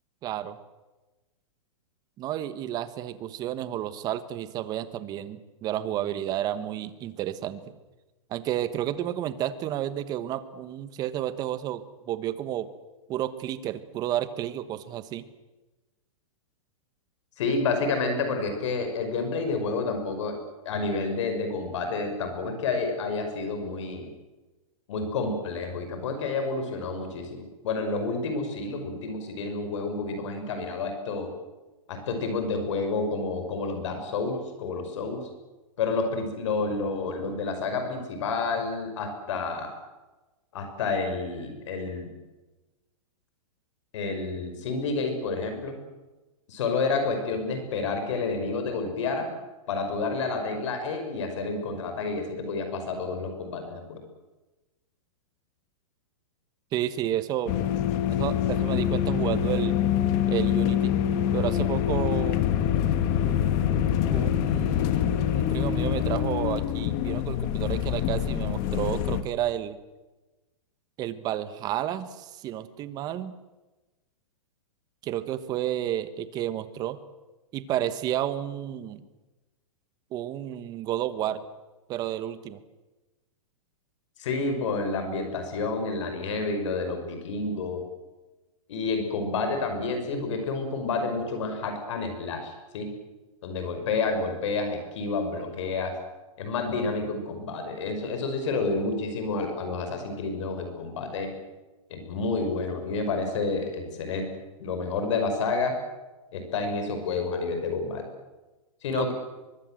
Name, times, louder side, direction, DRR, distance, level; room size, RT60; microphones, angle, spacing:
voice 1, 0.2-0.6 2.2-7.7 8.3-11.8 12.1-12.7 13.1-15.3 56.7-57.5 58.1-59.8 60.3-60.9 61.3-62.4 64.1-69.8 71.0-73.3 75.0-77.0 77.5-79.0 80.1-81.4 81.9-82.6 108.9-109.1, right 12 dB, 20° right, 13 dB, 1.3 m, -31 dB
voice 2, 17.4-20.4 20.6-24.1 24.9-31.3 31.9-35.2 35.8-39.7 40.5-42.1 43.9-45.8 46.5-49.3 49.7-54.0 84.2-87.8 88.7-92.9 93.4-95.9 96.4-101.3 101.9-104.3 104.6-105.7 106.3-108.0 108.8-109.1, left 3 dB, 60° left, 6 dB, 6.0 m, -29 dB
sound 1, 57.5-69.2, left 10 dB, 30° left, 1.7 m, -25 dB
23.5 x 23.5 x 7.8 m, 1.1 s
hypercardioid pair, 160°, 18 cm